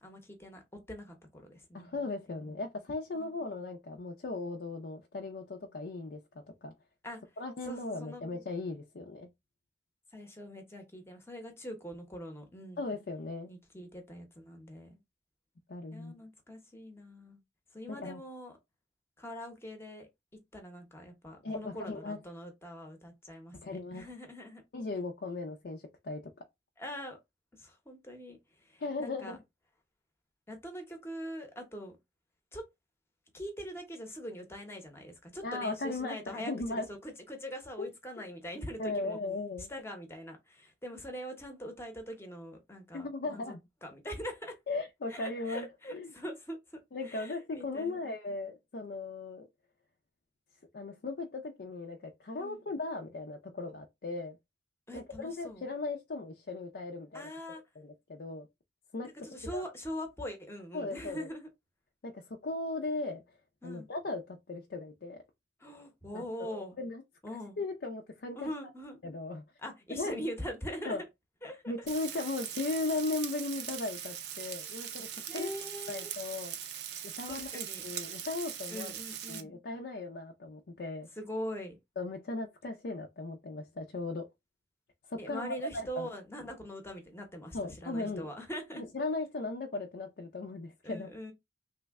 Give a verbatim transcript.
あんま聞いてな、追ってなかった頃ですあ、ね。そうですよね。やっぱ最初の方のなんかもう超王道の二人ごととかいいんですかとか、あ、そこら辺そうそう、の方がめちゃそのめちゃいいですよね。最初めっちゃ聞いてます。それが中高の頃の、うん、そうですよね。に聞いてたやつなんで。わかるな。いやー、懐かしいな。そう、今でだから、もカラオケで行ったらなんかやっぱえ、このわかります。頃のロットの歌は歌っちゃいまわすね。かります。にじゅうごこめの染色体とか。あー、そう本当になんかラットの曲、あとちょっ聞いてるだけじゃすぐに歌えないじゃないですか。ちょっとああ、練わか習しないります、わかと早口だります。と口、口がさ追いつかないみたいになるうん時もうんうん。舌がみたいな。でもそれをちゃんと歌えた時のなんか満足感みたいな。わかります。そうそうそう。なんか私、このみたいな。前、その、すあの、スノボ行った時に、なんかカラオうん。ケバーみたいなところがあって、なえ、んか全楽しそう。然知らない人も一緒に歌えるみたいなところだあったんですけど、スナー、なんかちょっとック的な。昭和、昭和っぽい。うんそうです、そうです。うん。なんかそこで、あの、うん。ダダ歌ってる人がいて、あと、こおお。れ懐かしうん。いと思って参加したんですうん。うん。けど、あ、一緒に歌って。そう、めちゃめちゃもう十何年ぶりにダダ歌って、今から知っえてる人じゃないとー、歌わないし、確かに。歌おうとうん思わないし、うんうん。歌えないよなと思って、すごい。めっちゃ懐かしいなって思ってました、ちょうど。そっえ、からま周りのたなんか、人、なんだこの歌みたいになってました、そう、知ら多分、ない人は。多分知らない人なんだこれってなってると思うんですけど、うんうん。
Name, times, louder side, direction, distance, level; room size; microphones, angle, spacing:
voice 1, 0.0-0.6 0.9-1.9 2.3-2.6 3.2-3.3 7.0-7.2 7.6-8.2 10.1-12.8 13.5-14.9 15.9-17.4 17.7-18.5 19.2-20.1 20.5-24.6 26.8-27.2 27.6-28.4 28.6-29.4 30.5-32.0 32.5-32.6 33.3-39.2 39.6-43.5 43.8-44.6 45.1-46.6 47.0-48.0 52.4-52.6 54.9-55.7 57.1-57.6 59.2-61.5 63.6-63.9 65.6-66.8 67.2-67.6 68.3-69.0 69.6-71.1 71.4-71.7 72.1-72.3 75.3-76.1 77.3-77.8 78.7-79.5 81.2-81.8 85.2-88.8 90.8-91.3, equal, 15° left, 0.7 m, -43 dB
voice 2, 1.7-6.2 6.6-6.7 7.4-9.3 12.8-13.5 15.7-16.1 17.9-18.2 21.4-22.2 23.5-24.1 24.7-26.2 28.8-29.4 35.4-36.9 37.8-37.9 38.8-39.7 42.9-43.6 44.7-45.7 45.9-46.1 46.9-49.5 50.7-54.4 54.9-57.3 57.8-58.5 58.9-59.1 59.4-59.6 60.7-61.3 62.0-63.2 63.6-65.2 66.1-67.0 67.6-68.5 69.0-69.4 70.0-70.2 70.8-71.0 71.7-75.5 75.9-76.6 77.2-78.9 79.3-81.1 82.0-84.3 85.1-86.1 87.5-88.3 88.8-91.1, left 3 dB, 60° left, 0.4 m, -37 dB
Frying (food), 71.9-79.4, right 9 dB, 75° right, 0.5 m, -41 dB
3.2 x 2.1 x 3.4 m
head